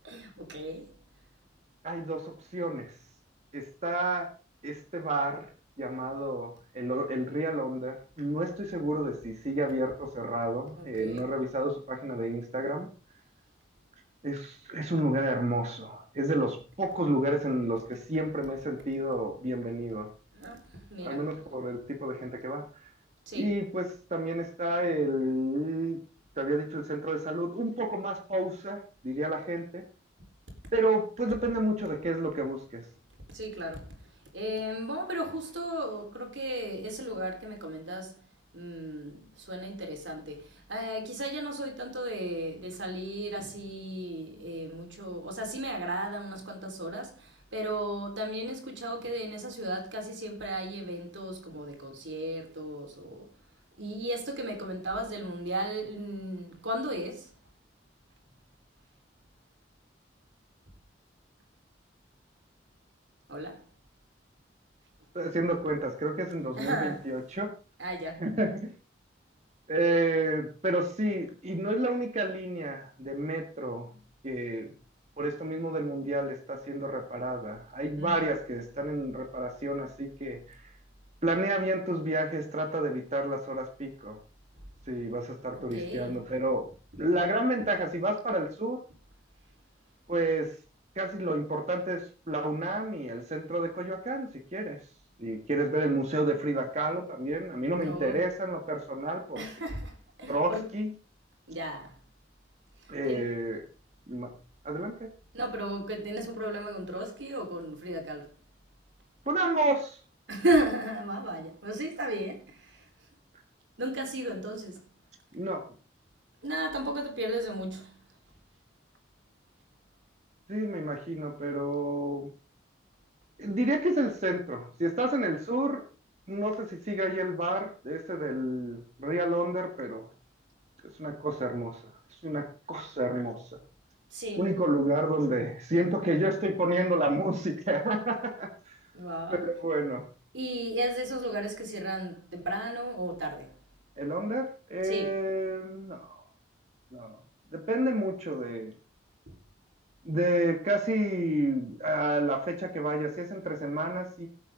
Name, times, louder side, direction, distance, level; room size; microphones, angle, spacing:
voice 1, 0.0-1.0 10.8-11.3 20.3-21.4 23.3-23.6 33.3-33.9 34.3-38.2 38.5-53.3 53.8-57.3 63.3-63.7 66.5-67.1 67.8-68.3 77.9-78.2 85.5-86.2 97.8-98.2 99.4-100.7 101.5-101.9 102.8-103.3 105.3-108.3 110.3-112.9 113.8-114.9 116.4-118.1 134.1-134.5 138.9-139.4 140.3-143.6 144.8-145.2, right 1 dB, 90° right, 4.0 m, -35 dB
voice 2, 1.8-2.9 3.5-4.3 4.6-5.5 5.8-12.9 14.2-20.1 21.0-22.7 23.4-26.0 26.4-29.8 30.7-32.9 65.1-67.5 68.2-68.7 69.7-73.9 74.2-74.7 75.2-80.6 81.2-84.2 84.9-86.7 87.0-88.8 90.1-90.5 91.0-94.8 95.2-99.4 100.3-100.9 102.9-103.6 104.1-104.3 104.6-105.1 109.3-110.0 115.3-115.7 120.5-122.3 123.4-125.8 126.3-130.1 131.0-131.9 132.2-133.4 134.4-138.8 139.4-140.1 144.0-146.1 146.9-147.2 147.5-148.7 150.1-154.3, right 1 dB, 35° right, 1.7 m, -30 dB
17.5 x 8.0 x 3.8 m
head